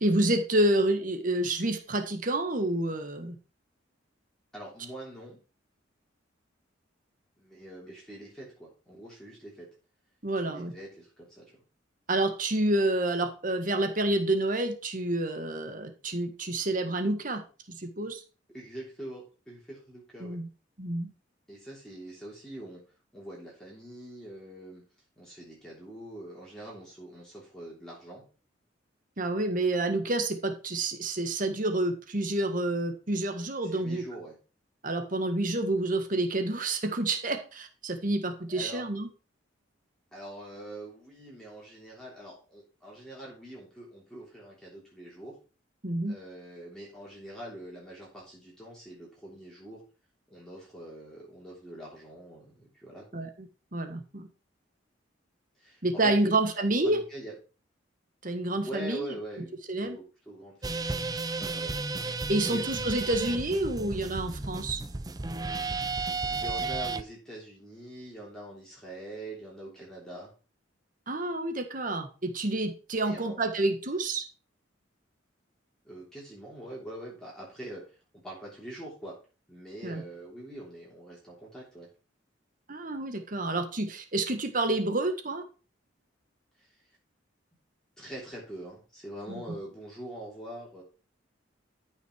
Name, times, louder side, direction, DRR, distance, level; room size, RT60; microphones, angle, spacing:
voice 1, 0.0-3.4 10.2-10.7 12.1-17.4 17.7-18.2 20.2-20.5 20.8-21.1 29.2-34.0 34.8-39.1 45.8-46.1 53.1-54.3 55.8-57.0 58.2-59.1 59.7-60.0 62.3-64.8 71.1-74.2 79.8-80.0 82.7-85.4 89.3-89.4, right 2 dB, 45° right, 6 dB, 1.6 m, -28 dB
voice 2, 4.5-5.4 7.4-9.7 10.3-11.4 18.5-20.4 21.5-22.8 23.1-24.8 25.2-28.2 33.6-34.3 38.5-38.8 40.1-45.3 46.1-49.8 50.3-53.2 55.6-57.3 58.6-61.0 61.4-61.7 62.4-62.6 66.3-70.3 73.0-73.4 75.8-79.1 79.5-81.9 86.6-86.8 88.0-90.8, right 1 dB, 5° left, -5 dB, 3.2 m, -44 dB
sound 1, 60.6-67.0, right 3 dB, 20° right, 0.5 m, -33 dB
13.5 x 6.0 x 4.7 m, 0.34 s
head